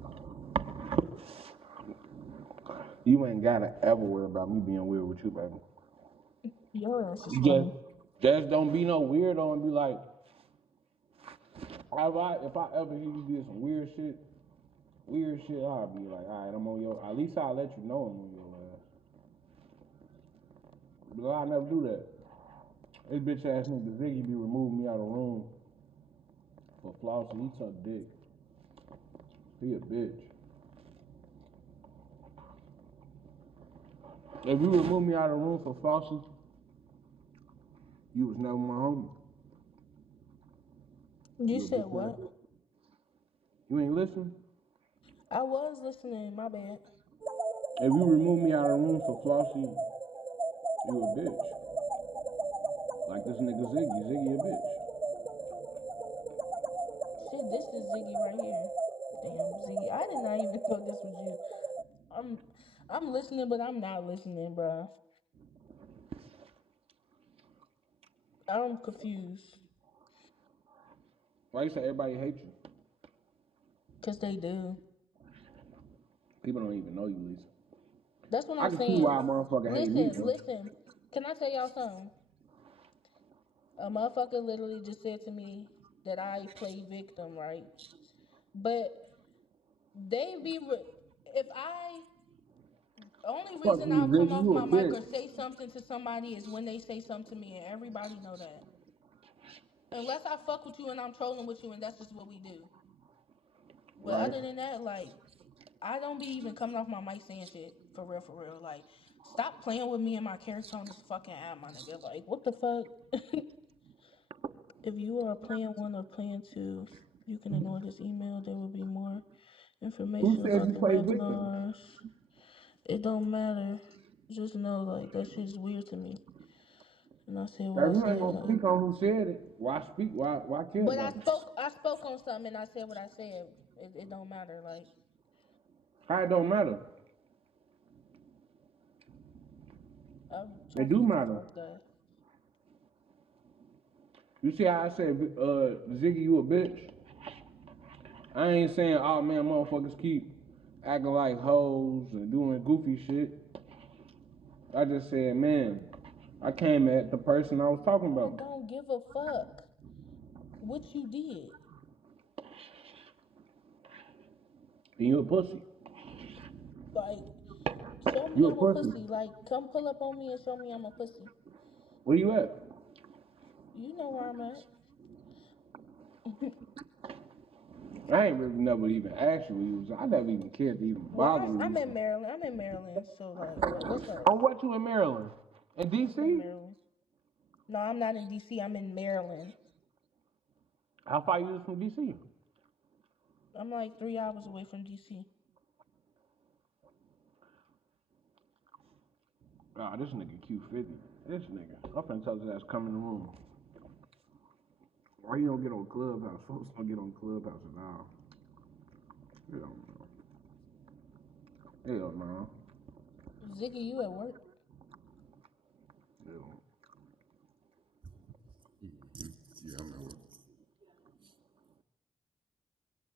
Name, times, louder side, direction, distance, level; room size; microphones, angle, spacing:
voice 1, 0.0-5.6 6.0-6.1 7.3-7.7 8.2-10.0 11.2-14.2 15.1-18.8 21.1-22.0 22.3-22.7 23.0-25.5 26.8-28.1 28.9-29.3 29.6-30.2 30.8-30.9 32.2-32.7 33.3-36.2 38.1-39.1 41.5-42.1 43.7-44.3 46.5-46.7 47.8-49.8 50.8-51.4 53.1-54.7 65.9-66.5 71.5-72.5 75.3-75.8 76.4-77.4 78.6-80.3 87.8-87.9 93.6-94.9 98.0-98.1 99.4-99.6 99.9-100.1 104.0-104.3 109.2-109.4 111.7-111.9 114.4-114.5 117.5-117.7 120.2-121.5 127.8-131.1 136.1-136.8 139.1-139.4 140.1-140.2 140.7-141.4 144.4-150.3 150.8-154.1 154.4-158.5 159.9-160.7 162.4-163.1 163.9-164.1 165.0-167.0 167.6-169.0 172.1-173.2 173.4-173.7 174.2-174.3 175.0-175.3 175.7-176.1 177.0-177.2 177.7-181.8 183.3-185.4 185.8-186.4 191.1-192.2 199.8-203.4 203.8-203.9 205.2-208.1 209.5-209.8 211.8-212.5 216.2-216.6, right 6 dB, 85° right, 1.3 m, -31 dB
voice 2, 6.4-7.7 41.4-42.2 45.3-46.8 57.2-58.7 59.2-61.7 62.1-64.9 68.5-69.6 70.2-70.3 74.0-74.8 78.3-79.1 79.7-80.7 81.1-82.1 83.8-85.7 86.0-87.7 88.5-88.9 89.9-90.9 91.3-92.0 93.0-98.6 99.9-102.7 104.0-105.1 105.8-113.4 114.0-114.2 114.8-117.0 117.3-122.0 122.4-124.0 124.3-126.2 126.5-127.0 127.3-128.5 130.8-134.9 140.3-140.9 141.3-141.8 158.1-159.7 160.6-161.5 166.9-167.3 168.1-171.3 173.7-174.6 175.4-175.5 176.2-176.6 181.1-184.3 186.1-186.7 187.7-189.5 193.5-195.2 213.4-214.4, left 6 dB, 70° left, 1.0 m, -37 dB
sound 1, 47.2-61.8, right 3 dB, 35° right, 1.0 m, -36 dB
voice 3, 218.8-220.2 220.9-221.0 221.2-221.3, right 5 dB, 65° right, 3.0 m, -48 dB
26.0 x 23.0 x 9.0 m
cardioid pair, 50°, 10 cm